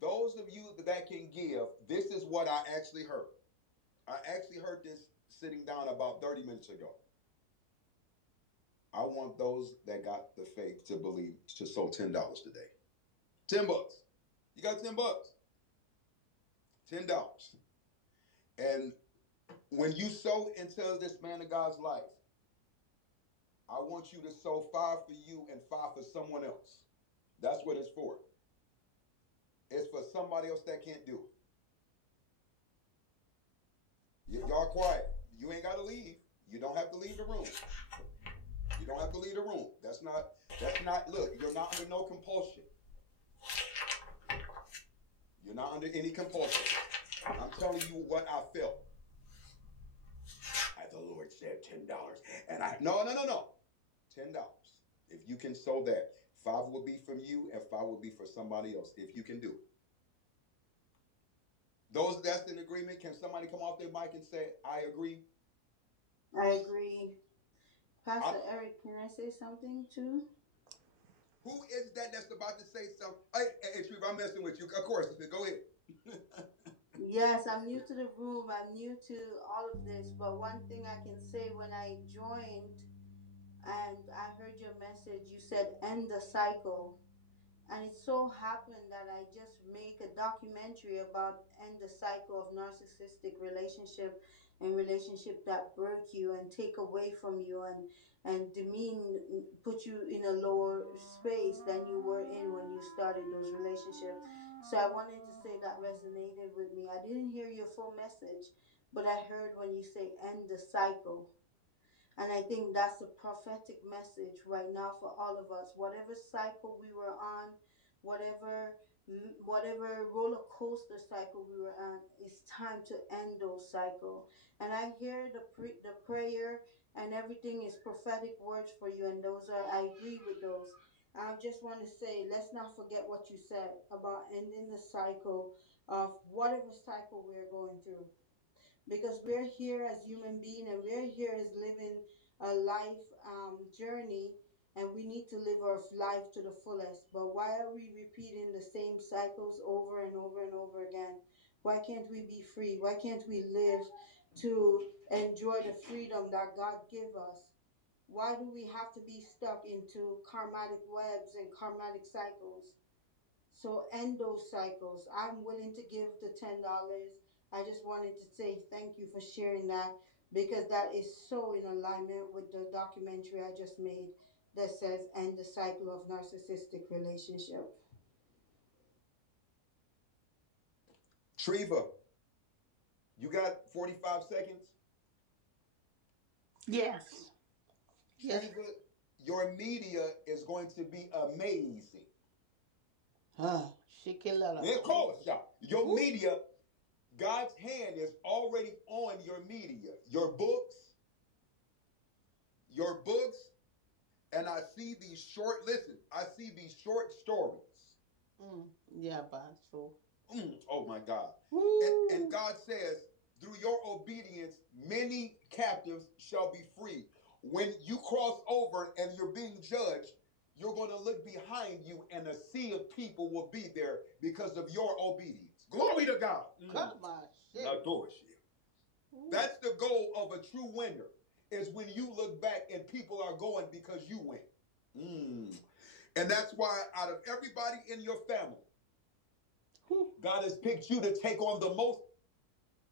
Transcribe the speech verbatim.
those of you that can give, this is what I actually heard. I actually heard this sitting down about thirty minutes ago. I want those that got the faith to believe to sow ten dollars today. ten bucks. You got ten bucks? ten dollars. And when you sow into this man of God's life, I want you to sow five for you and five for someone else. That's what it's for. It's for somebody else that can't do it. Y'all quiet. You ain't got to leave. You don't have to leave the room. You don't have to leave the room. That's not, that's not, look, you're not under no compulsion. You're not under any compulsion. I'm telling you what I felt. The Lord said ten dollars. And I, no, no, no, no. ten dollars. If you can sow that, five will be from you and five will be for somebody else, if you can do it. Those that's in agreement, can somebody come off their mic and say, I agree? I agree. Pastor I, Eric, can I say something too? Who is that that's about to say something? Hey, hey, Treva, I'm messing with you. Of course. Go ahead. Yes, I'm new to the room. I'm new to all of this. But one thing I can say, when I joined and I heard your message, you said end the cycle. And it so happened that I just make a documentary about end the cycle of narcissistic relationship and relationship that break you and take away from you and, and demean, put you in a lower space than you were in when you started those relationships. So I wanted to say that resonated with me. I didn't hear your full message, but I heard when you say end the cycle. And I think that's a prophetic message right now for all of us. Whatever cycle we were on, whatever whatever roller coaster cycle we were on, it's time to end those cycles. And I hear the pre, the prayer and everything is prophetic words for you, and those are, I agree with those. I just want to say, let's not forget what you said about ending the cycle of whatever cycle we're going through. Because we're here as human beings and we're here as living a life um, journey, and we need to live our life to the fullest. But why are we repeating the same cycles over and over and over again? Why can't we be free? Why can't we live to enjoy the freedom that God gave us? Why do we have to be stuck into karmatic webs and karmatic cycles? So end those cycles. I'm willing to give the ten dollars. I just wanted to say thank you for sharing that, because that is so in alignment with the documentary I just made that says end the cycle of narcissistic relationship. Treva, you got forty-five seconds? Yes. Yes. Treva, your media is going to be amazing. Huh. Of course, your media, God's hand is already on your media, your books, your books, and I see these short, listen, I see these short stories. Mm, yeah, Pastor. Mm, oh my God. And, and God says, through your obedience, many captives shall be free. When you cross over and you're being judged, you're going to look behind you and a sea of people will be there because of your obedience. Glory to God. Come on, shit. Adore you. That's the goal of a true winner, is when you look back and people are going because you win. Mm. And that's why out of everybody in your family, God has picked you to take on the most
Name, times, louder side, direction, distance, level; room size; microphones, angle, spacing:
voice 1, 0.0-3.2 4.1-5.0 5.3-6.9 8.9-12.7 13.5-14.0 14.6-15.2 16.9-17.5 18.6-18.9 19.5-22.1 23.7-26.8 27.4-28.2 29.7-31.2 34.3-35.1 35.3-36.2 36.5-37.5 38.8-40.2 40.6-42.6 45.4-46.7 47.4-48.7 50.8-53.4 54.2-54.5 55.1-56.0 56.4-59.5 61.9-65.2 68.2-68.3 71.4-75.6 76.1-76.7 181.4-181.9 183.2-184.6 188.3-188.7 189.2-192.0 194.6-196.4 197.1-200.9 202.7-203.5 204.3-207.6 210.3-211.3 211.8-213.0 213.4-217.0 217.4-220.1 220.6-226.9 227.5-228.2 229.3-231.1 231.5-234.4 234.9-238.6 240.2-242.0, left 3 dB, 70° left, 1.3 m, -38 dB
sound 1, 34.3-36.1 37.1-39.1 40.2-40.3 40.5-41.9 42.7-43.0 43.4-44.8 46.2-48.2 48.5-50.7, left 4 dB, 90° left, 1.5 m, -41 dB
voice 2, 66.3-67.1 68.0-70.2 77.0-82.7 83.6-86.9 87.7-108.4 108.9-111.3 112.2-117.5 118.0-118.7 119.1-126.6 126.9-130.9 131.1-135.5 135.9-138.1 138.6-142.0 142.4-144.3 144.8-157.4 158.1-162.7 163.5-167.1 167.5-169.9 170.3-174.1 174.5-177.7, left 2 dB, 50° left, 0.6 m, -39 dB
sound 2, 79.7-92.0 92.3-92.6 94.8-94.9, left 3 dB, 85° right, 1.4 m, -54 dB
Wind instrument woodwind instrument, 100.4-106.4, right 5 dB, 50° right, 0.5 m, -51 dB
voice 3, 186.7-187.3 188.2-188.6 193.4-194.9 195.8-196.0 208.4-209.9 211.5-212.3 225.8-226.0 226.7-227.3 227.5-227.8 229.1-229.4 239.9-240.1, right 5 dB, 70° right, 1.0 m, -35 dB
4.3 x 2.4 x 4.3 m
omnidirectional pair, 1.7 m